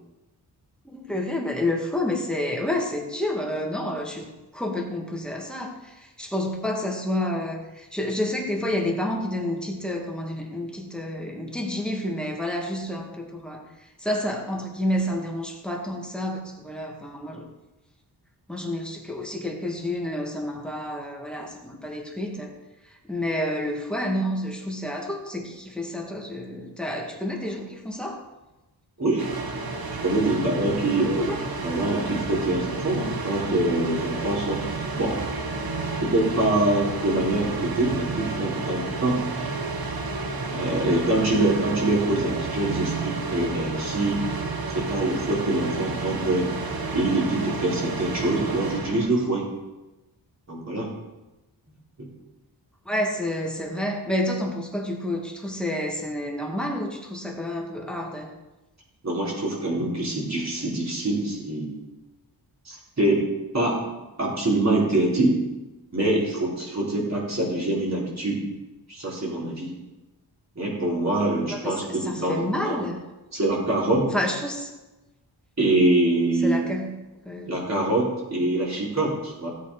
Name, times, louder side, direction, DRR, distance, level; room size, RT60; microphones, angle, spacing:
voice 1, 0.8-17.5 18.5-22.6 22.8-28.3 31.1-31.4 52.9-58.3 71.5-73.0 74.1-74.7 76.4-77.5, left 1 dB, ahead, 0 dB, 2.1 m, -29 dB
voice 2, 29.0-29.3 30.0-35.3 36.0-39.2 40.5-44.2 44.7-46.5 46.9-49.5 50.5-50.9 52.0-52.1 59.0-61.8 62.6-63.3 63.5-63.8 64.2-65.4 65.9-68.4 68.9-69.7 70.5-72.8 73.3-74.1 75.6-76.6 77.5-79.5, right 2 dB, 40° right, -4 dB, 4.4 m, -24 dB
weird ambience, 29.2-49.1, right 3 dB, 60° right, 1.6 m, -31 dB
16.0 x 8.2 x 5.0 m, 1.0 s
wide cardioid pair, 130°, 42 cm